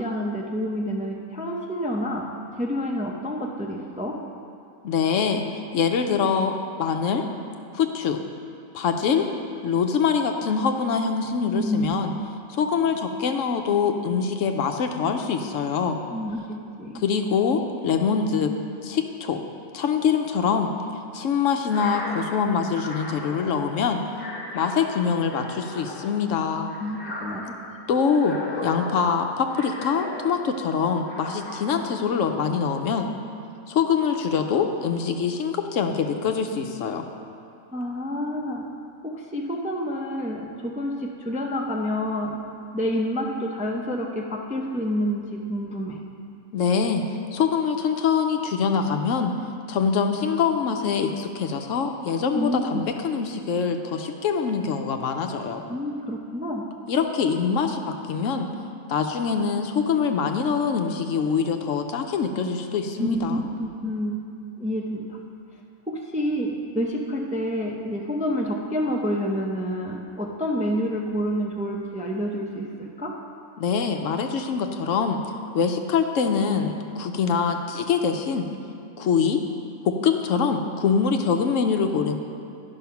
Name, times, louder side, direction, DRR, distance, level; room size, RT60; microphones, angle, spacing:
voice 1, 0.0-2.3 2.6-4.2 11.5-11.9 16.1-17.0 26.8-27.6 37.7-38.6 39.0-42.4 42.7-46.0 52.3-52.8 55.7-56.6 63.0-64.2 64.6-65.2 65.9-73.1, equal, 10° right, -1 dB, 0.4 m, -28 dB
voice 2, 4.8-5.4 5.7-7.2 7.7-8.2 8.7-9.3 9.6-12.1 12.5-16.0 16.9-18.5 18.8-19.4 19.7-20.7 21.1-24.0 24.5-26.7 27.9-33.1 33.7-37.1 46.5-47.0 47.3-49.3 49.7-55.6 56.9-58.5 58.9-63.4 73.6-75.2 75.5-78.5 79.0-79.4 79.8-82.1, left 6 dB, 70° left, 5 dB, 0.9 m, -24 dB
sound 1, 21.6-30.7 31.1-32.1, left 2 dB, 40° left, 1.4 m, -37 dB
11.0 x 5.5 x 5.7 m, 2.6 s
omnidirectional pair, 1.5 m